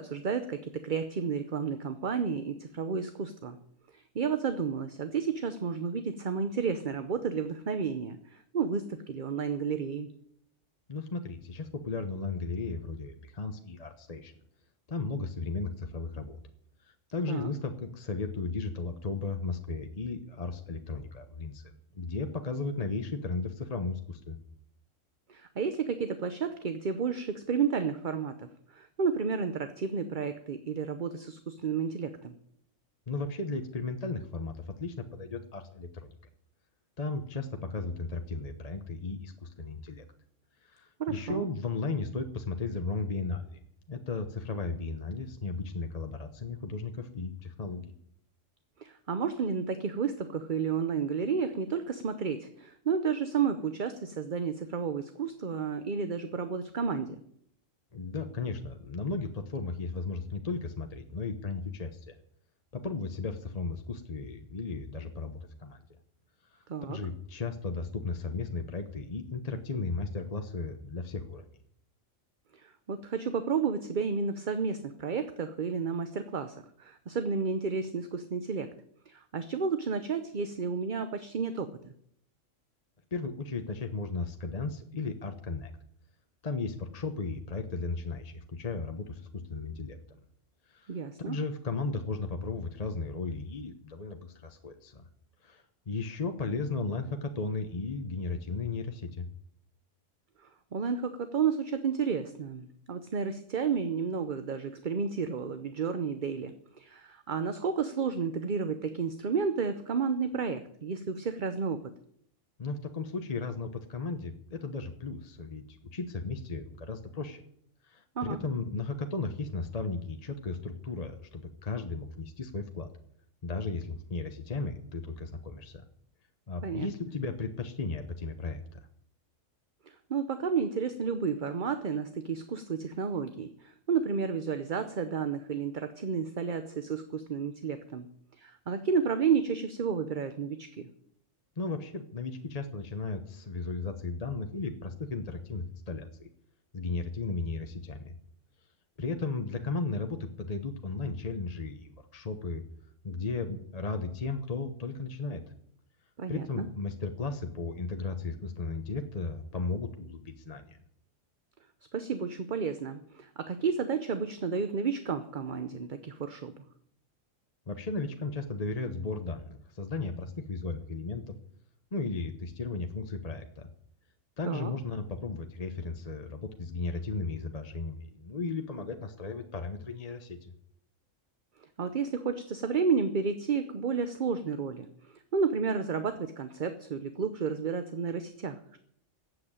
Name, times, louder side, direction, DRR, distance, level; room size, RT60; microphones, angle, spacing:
voice 1, 0.0-3.6 3.9-10.1 17.3-17.5 25.3-28.5 28.7-32.4 41.0-41.5 48.8-57.2 66.7-67.0 72.5-78.7 79.1-81.9 90.9-91.4 100.7-111.8 118.2-118.4 126.6-126.9 130.1-138.1 138.4-140.9 156.2-156.7 161.9-166.5 174.4-174.7 181.8-184.9 185.3-188.8, right 6 dB, 45° right, 10 dB, 0.9 m, -31 dB
voice 2, 10.9-14.3 14.9-16.4 17.1-21.6 21.9-24.4 33.1-36.1 37.0-40.0 40.6-43.6 43.9-47.9 57.9-62.2 62.7-65.8 66.5-71.5 83.1-85.7 86.4-90.2 90.7-90.9 91.2-95.0 95.4-99.3 112.6-117.4 117.9-122.9 123.4-125.7 126.5-128.8 141.6-146.3 146.7-148.1 149.0-152.6 153.0-155.4 156.3-160.8 167.7-171.3 171.9-173.7 174.4-180.5, left 3 dB, 35° left, 6 dB, 1.1 m, -35 dB
15.0 x 8.1 x 8.9 m, 0.69 s
omnidirectional pair, 1.3 m